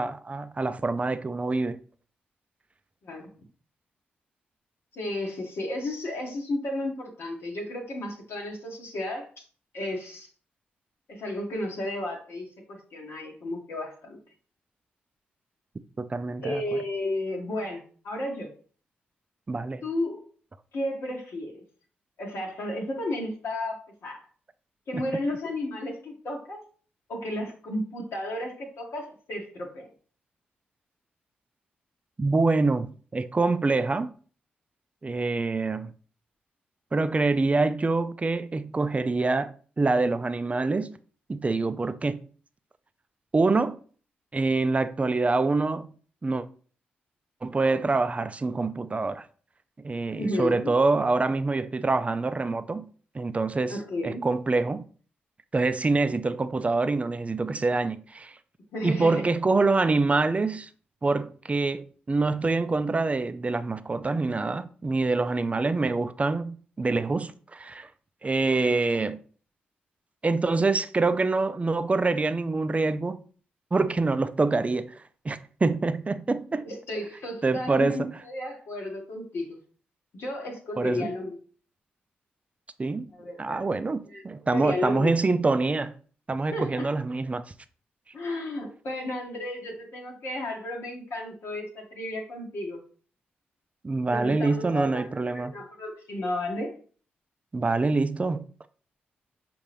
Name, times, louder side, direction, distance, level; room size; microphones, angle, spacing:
voice 1, 0.0-1.8 16.0-16.6 19.5-19.8 24.9-25.0 32.2-34.1 35.0-35.9 36.9-39.5 39.8-41.0 41.3-42.2 43.3-43.8 44.3-45.9 46.2-46.4 47.4-49.3 49.8-52.8 53.1-53.8 54.0-54.8 55.5-58.3 58.8-60.7 61.0-67.9 68.2-69.2 70.2-73.2 73.7-75.0 75.2-76.7 77.4-78.1 80.8-81.1 82.8-83.1 83.4-85.9 86.3-87.4 93.8-95.5 97.5-98.4, right 3 dB, 30° right, 0.4 m, -25 dB
voice 2, 4.9-9.4 9.7-10.3 11.1-14.2 16.4-18.5 19.8-20.2 20.7-21.6 22.2-24.2 24.9-26.6 27.1-29.9 50.2-50.7 53.7-54.2 58.7-59.2 76.6-79.6 80.1-81.4 83.1-83.6 84.1-85.2 86.5-86.9 88.1-92.8 94.1-96.7, left 1 dB, 65° left, 1.0 m, -33 dB
5.3 x 2.5 x 3.2 m
hypercardioid pair, 40°, 4 cm